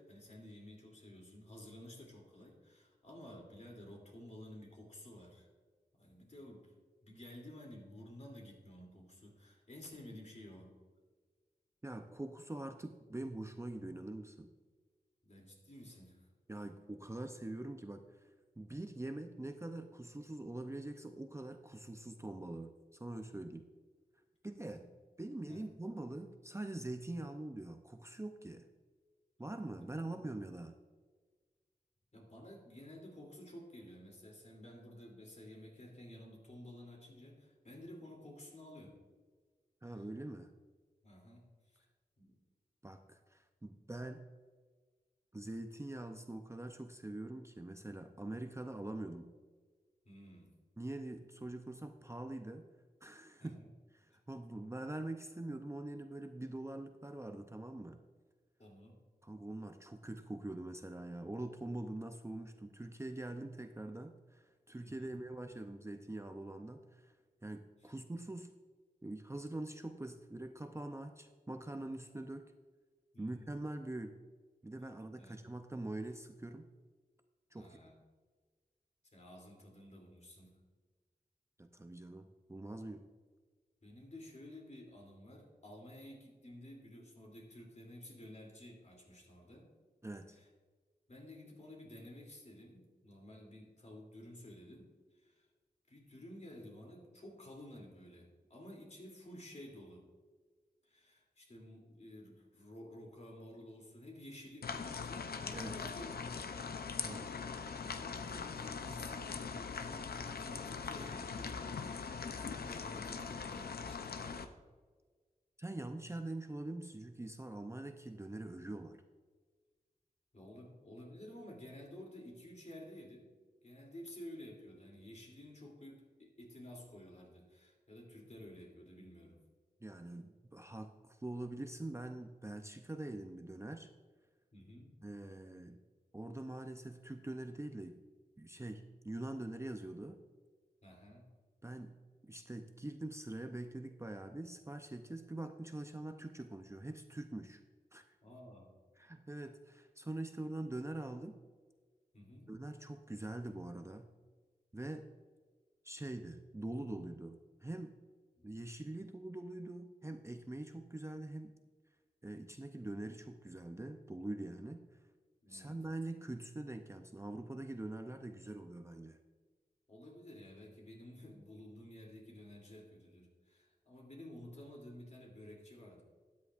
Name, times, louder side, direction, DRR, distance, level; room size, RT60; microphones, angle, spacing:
voice 1, 0.0-5.5 5.9-6.7 7.0-10.7 15.2-16.3 24.7-24.9 25.5-25.6 29.8-29.9 32.1-39.0 41.0-41.9 42.2-42.4 50.0-50.6 53.4-53.7 58.6-59.0 64.8-65.2 67.8-67.9 73.1-73.5 75.2-75.4 77.5-78.0 79.1-80.6 83.8-89.7 90.3-90.5 91.1-94.9 95.2-95.5 95.9-100.0 100.8-107.0 107.6-112.2 112.5-114.5 120.3-123.3 123.6-129.4 134.5-134.9 140.8-141.3 148.2-148.7 152.1-152.5 158.4-158.5 165.4-165.8 169.9-176.0, left 1 dB, 50° left, 0 dB, 3.0 m, -53 dB
voice 2, 11.8-14.5 16.5-18.3 18.6-23.6 24.4-24.8 25.2-28.7 29.4-30.7 39.8-40.5 42.8-44.2 45.3-49.3 50.8-52.7 53.0-53.6 53.9-58.0 59.2-67.1 67.4-68.5 69.0-72.5 73.2-74.1 74.6-76.7 77.5-77.8 81.6-83.0 90.0-90.4 105.5-105.8 107.0-107.3 115.6-119.0 129.8-133.9 135.0-135.8 136.1-138.0 138.4-140.2 141.6-142.0 142.2-147.6 147.9-148.2 149.0-151.4 152.5-154.1 154.7-155.0 155.8-157.9 158.4-161.5 162.2-164.8 165.5-169.2, right 2 dB, 20° right, 6 dB, 0.6 m, -44 dB
sound 1, 104.6-114.5, left 5 dB, 85° left, 0.6 m, -41 dB
13.0 x 9.6 x 2.5 m, 1.5 s
wide cardioid pair, 55°, 15 cm